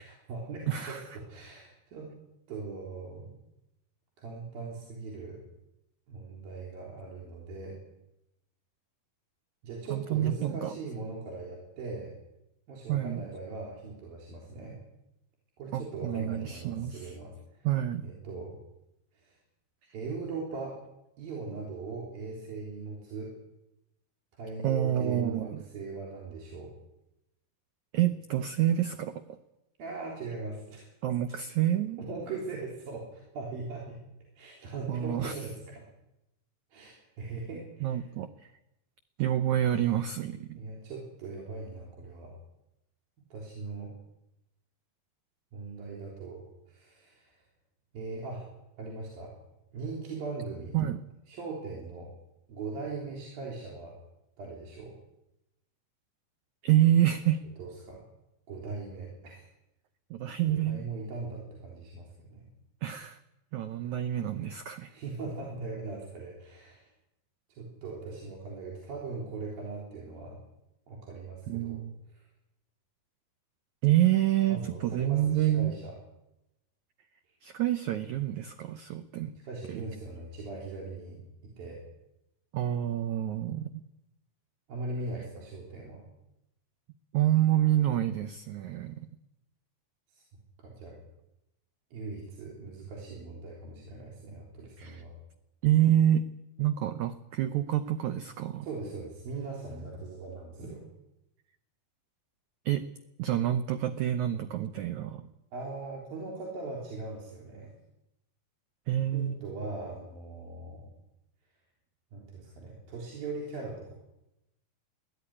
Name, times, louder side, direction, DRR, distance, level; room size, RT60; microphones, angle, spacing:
voice 1, 0.0-2.1 2.5-3.4 4.2-5.4 6.1-7.8 9.6-12.1 12.7-14.8 15.6-17.7 18.0-18.6 19.1-19.4 19.9-20.8 21.2-23.3 24.4-26.7 29.8-30.9 32.0-34.0 34.4-35.9 36.7-38.1 40.5-42.4 43.3-43.9 45.5-46.4 46.7-47.4 47.9-48.5 48.8-49.3 49.7-50.8 51.3-52.1 52.5-54.0 54.4-54.9 57.6-58.0 58.5-59.5 60.5-62.5 64.9-66.9 67.5-70.4 70.9-71.8 72.1-72.3 74.5-76.0 77.3-77.4 79.4-81.2 81.6-81.8 84.7-86.0 90.1-90.2 90.6-91.0 91.9-95.1 98.6-100.8 105.5-107.7 109.1-110.9 112.1-113.9, right 3 dB, 65° right, -2 dB, 5.4 m, -40 dB
voice 2, 0.7-1.0 9.9-10.7 12.9-13.2 15.7-17.1 17.6-18.1 24.6-25.6 27.9-29.2 31.0-32.0 34.9-35.3 37.8-38.5 39.2-40.6 50.7-51.0 56.6-57.4 60.1-60.9 62.8-63.2 63.5-64.9 71.5-72.0 73.8-75.7 77.4-79.3 79.7-79.8 82.5-83.8 87.1-89.0 94.8-95.0 95.6-96.3 96.6-98.7 102.6-102.9 103.2-105.3 108.9-109.4, right 12 dB, 90° right, 10 dB, 1.6 m, -28 dB
21.5 x 15.5 x 9.9 m, 0.92 s
omnidirectional pair, 4.6 m